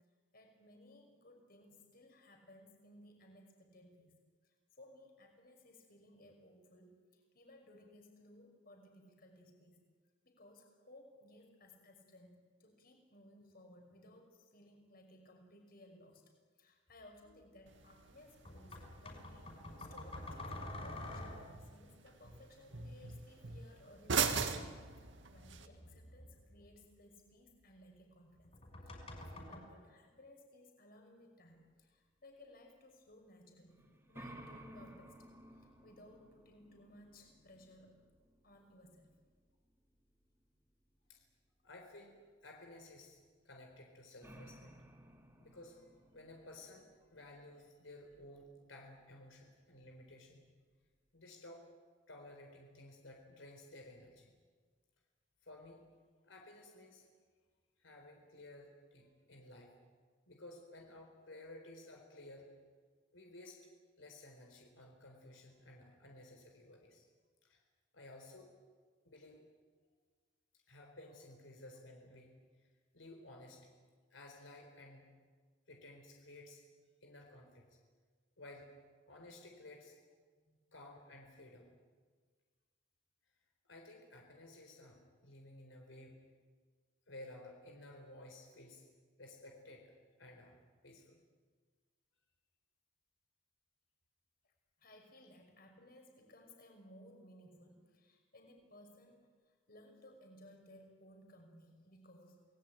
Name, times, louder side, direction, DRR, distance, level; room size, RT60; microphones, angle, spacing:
voice 1, 0.3-4.2 4.4-9.8 10.2-16.2 16.6-19.5 19.8-21.3 21.6-28.6 28.8-35.2 35.5-38.1 38.4-39.1 80.5-80.6 94.8-102.5, left 1 dB, 50° left, 3 dB, 5.8 m, -60 dB
sound 1, 17.0-17.1 18.5-21.8 24.1-26.8 28.4-29.6, left 1 dB, 30° left, 5.8 m, -48 dB
sound 2, 17.7-25.7, right 6 dB, 70° right, 2.0 m, -41 dB
sound 3, 33.7-40.4 43.7-43.8 44.2-48.5, right 1 dB, 10° right, 2.8 m, -57 dB
voice 2, 41.6-42.1 42.4-43.2 43.4-44.7 45.4-50.4 51.1-51.7 52.1-54.3 55.4-55.8 56.2-57.1 57.8-59.8 60.3-62.5 63.1-63.6 64.0-67.1 67.4-67.6 67.9-68.5 69.0-69.4 70.7-72.4 72.9-73.7 74.1-75.1 75.7-76.6 77.0-77.8 78.4-78.7 79.1-80.0 80.7-81.7 83.6-86.2 87.1-88.8 89.2-89.9 90.2-91.2, left 1 dB, 85° left, 2 dB, 4.2 m, -55 dB
28.0 x 19.5 x 9.2 m, 1.5 s
head